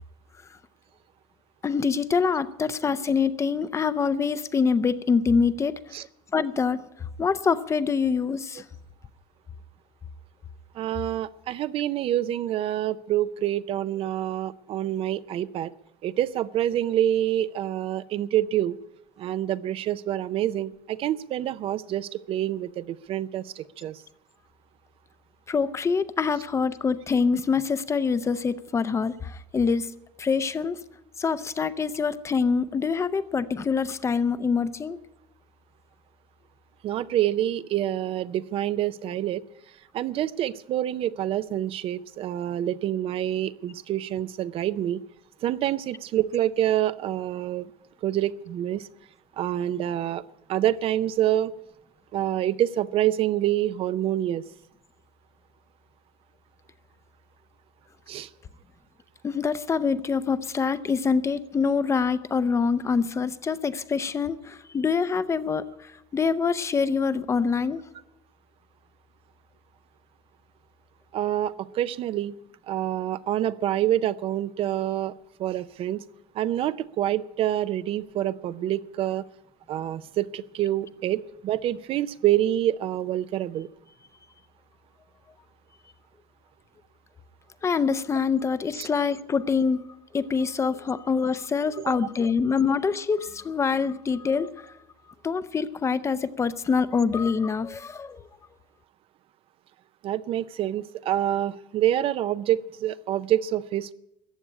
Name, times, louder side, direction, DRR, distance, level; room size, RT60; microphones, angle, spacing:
voice 1, 1.6-5.7 6.3-6.9 7.2-8.6 25.5-29.9 30.2-30.8 31.2-35.0 59.2-65.6 66.1-67.8 87.6-94.5 95.2-98.2, left 5 dB, 20° left, 14 dB, 0.5 m, -25 dB
voice 2, 10.7-15.7 16.0-18.8 19.2-24.0 36.8-39.4 39.9-45.0 45.4-47.7 48.0-48.9 49.4-50.2 50.5-51.5 52.1-54.4 58.1-58.3 71.1-72.4 72.7-75.1 75.4-76.0 76.3-79.3 79.7-83.7 88.8-88.9 91.8-92.0 100.0-103.9, right 12 dB, 45° right, 16 dB, 0.5 m, -27 dB
14.5 x 8.3 x 9.7 m, 0.85 s
cardioid pair, 135°, 13 cm